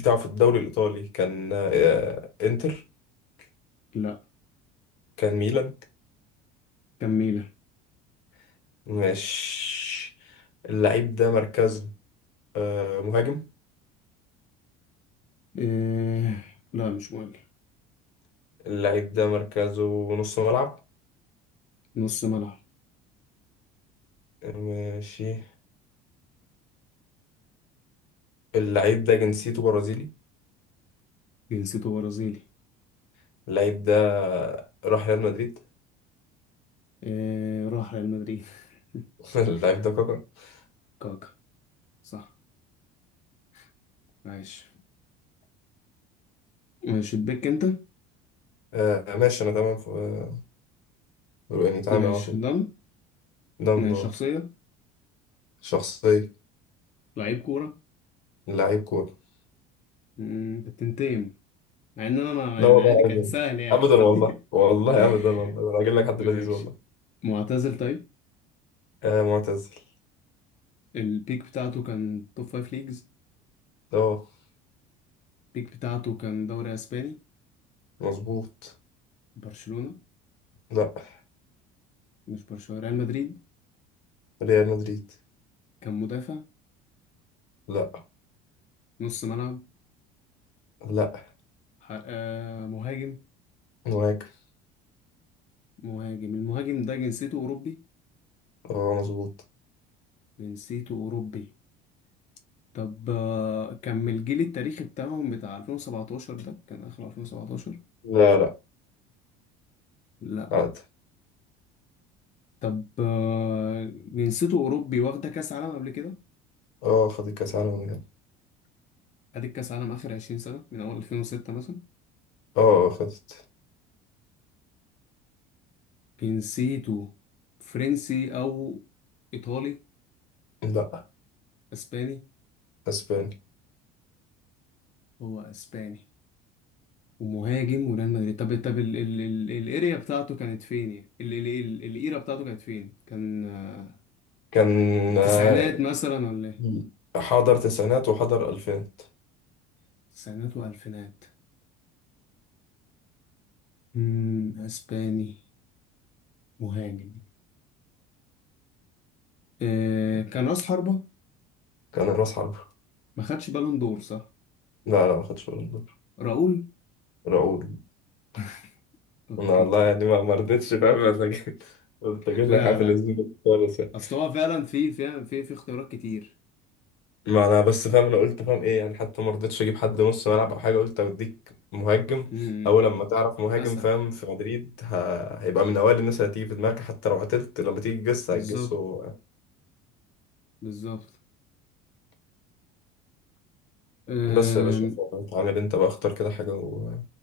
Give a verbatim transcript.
تعرف الدوري الإيطالي كان آه، إنتر، لا. كان ميلان. كان ميلان. مش اللعيب ده مركزه آه، مهاجم. إيه... لا مش مهاجم. اللعيب ده مركزه نص ملعب. نص ملعب. ماشي. اللعيب ده جنسيته برازيلي. جنسيته برازيلي. اللعيب ده راح ريال مدريد. إيه... راح ريال مدريد. اللعيب ده كاكا. كاكا. صح. ماشي. ماشي البيك انت. آه ماشي أنا تمام. ف- آه، يعني تعالى ماشي أهو. دم. ده ماشي من شخصية. شخصية. لعيب كورة. لعيب كورة. مم، بتنتقم. مع ان انا ما- لا يعني عادي، والله كانت أبدا. سهل يعني. أبدا والله والله أبدا والله أنا أجيب لك حد لذيذ ماشي. والله. معتزل طيب. آه معتزل. البيك بتاعته كان توب فايف ليجز. أه البيك بتاعته كان دوري اسباني. مظبوط. برشلونة. لا. مش برشلونة، ريال مدريد. ريال مدريد. كان مدافع. لا. نص ملعب. لا. ح- آه مهاجم. مهاجم. مهاجم المهاجم ده جنسيته أوروبي. اه مظبوط. جنسيته أوروبي. طب آه كان من الجيل التاريخي بتاعهم بتاع ألفين وسبعتاشر، ده كان آخر ألفين وسبعتاشر. لا لا. لا. عادي. طب آه جنسيته أوروبي، واخدة كأس عالم قبل كده. اه خد الكاس عالم من هنا. خدت كأس عالم آخر عشرين سنة من أول ألفين وستة مثلا. اه آه، خدت. جنسيته فرنسي أو إيطالي. لا. أسباني. اسباني. هو أسباني ومهاجم وريال مدريد. طب طب ال ال ال الاريا بتاعته كانت فين يعني، ال ال ال الايرا بتاعته كانت فين، كان آه، كان آه، تسعينات مثلا ولا ايه؟ حضر تسعينات وحضر ألفينات. تسعينات والفينات. امم اسباني مهاجم. آه كان راس حربة. كان راس حرب. ما خدش بالون دور صح؟ لا لا ما خدش بالون دور. راؤول. راؤول. انا اوكي. والله يعني ما ما رضيتش فاهم بس أجيب- قلت اجيب لك لا حاجه لا، لذيذه خالص يعني. اصل هو فعلا في في في في اختيارات كتير. ما انا بس فاهم انا قلت فاهم ايه يعني حتى ما رضيتش اجيب حد نص ملعب او حاجه قلت اوديك مهاجم. او امم لما تعرف مهاجم اسهل. فاهم في مدريد ه... هيبقى من اوائل الناس اللي هتيجي في دماغك حتى لو عتلت لما تيجي تجس بالظبط. هتجسه. بالظبط. بس يا باشا آه عامل انت بقى اختار كده حاجه و...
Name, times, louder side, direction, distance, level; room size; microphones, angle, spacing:
voice 1, 0.0-2.8 5.2-5.7 8.9-10.1 10.7-11.9 12.5-13.4 18.6-20.8 24.4-25.4 28.5-30.1 33.5-35.5 39.2-40.5 48.7-50.4 51.5-52.2 53.6-54.1 55.6-56.3 58.5-59.1 62.6-63.3 63.7-66.7 69.0-69.6 73.9-74.2 78.0-78.7 80.7-81.1 84.4-85.0 87.7-87.9 90.8-91.2 93.8-94.3 98.6-99.3 108.0-108.5 110.5-110.7 116.8-118.0 122.6-123.4 130.6-131.0 132.9-133.3 144.5-145.7 146.6-146.8 147.1-148.9 161.9-162.6 164.9-165.8 167.2-167.8 169.4-171.7 172.0-174.1 177.3-181.3 181.7-182.3 182.6-189.1 194.3-197.0, left 6 dB, 75° left, 1.0 m, -23 dB
voice 2, 7.0-7.5 15.5-17.4 21.9-22.6 31.5-32.4 37.0-39.1 41.0-41.3 42.0-42.3 43.5-43.7 44.2-44.7 46.8-47.8 51.9-52.7 53.8-54.5 57.2-57.7 60.2-61.3 62.0-63.8 64.1-64.3 65.0-65.4 66.2-66.6 67.2-68.0 70.9-73.0 75.5-77.2 79.4-80.0 82.3-83.4 85.8-86.4 89.0-89.6 91.8-93.2 95.8-97.8 100.4-101.5 102.7-107.8 110.2-110.5 112.6-116.2 119.3-121.8 126.2-127.1 127.6-128.8 129.3-129.8 131.7-132.2 135.2-136.0 137.2-143.9 145.2-146.6 150.1-151.1 153.9-155.4 156.6-157.2 159.6-161.0 163.2-164.3 166.2-166.7 168.3-168.7 169.3-169.7 172.3-173.0 173.9-176.3 182.3-182.8 183.6-183.9 187.9-188.0 188.3-188.7 190.6-191.1 194.1-195.0, left 7 dB, 35° left, 0.5 m, -29 dB
2.7 x 2.5 x 3.3 m
supercardioid pair, 85°, 20 cm